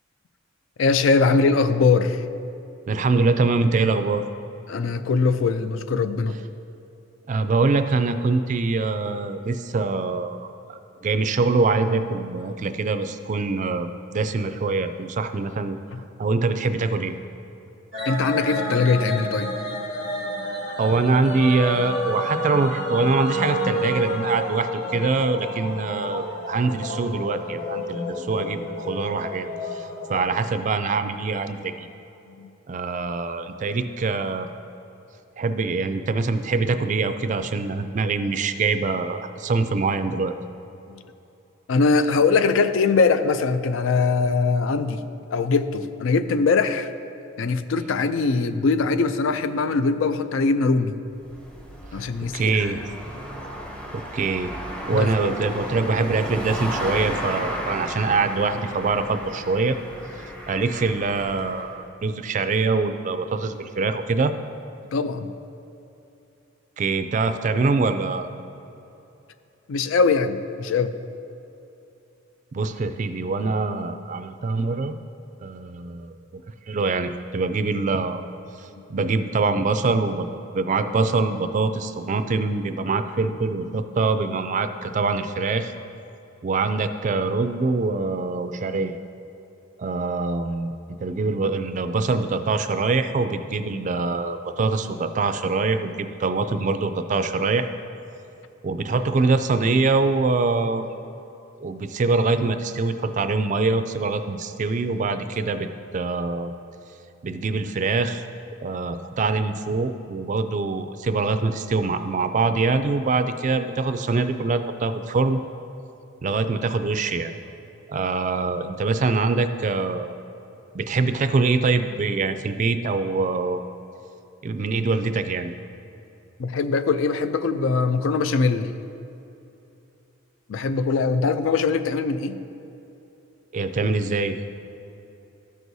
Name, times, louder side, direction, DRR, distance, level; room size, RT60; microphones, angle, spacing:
voice 1, 0.8-2.2 4.7-6.4 15.9-16.0 18.1-19.5 32.4-32.5 40.9-41.0 41.7-45.0 45.3-46.9 47.4-51.0 51.9-52.6 54.9-55.1 64.9-65.3 69.7-71.0 126.4-128.7 130.5-132.4, left 4 dB, 70° left, 11 dB, 0.4 m, -21 dB
voice 2, 2.9-4.2 7.3-15.8 16.2-17.1 20.8-31.9 32.7-34.5 35.4-40.3 52.3-52.8 53.9-54.5 54.9-59.8 60.5-64.3 66.8-68.3 72.5-75.0 75.4-76.1 76.7-78.2 78.9-80.3 80.5-85.7 86.4-89.0 89.8-90.7 91.0-97.7 98.6-100.9 101.6-105.7 105.9-106.5 107.2-108.2 108.6-115.4 116.2-117.3 117.9-120.2 120.7-123.6 124.4-125.5 133.5-134.4, right 3 dB, 40° right, 9 dB, 0.3 m, -24 dB
sound 1, 17.9-30.2, left 1 dB, 55° left, 2.0 m, -29 dB
sound 2, 51.1-61.8, equal, 5° left, 0.6 m, -34 dB
13.5 x 6.2 x 2.7 m, 2.9 s
head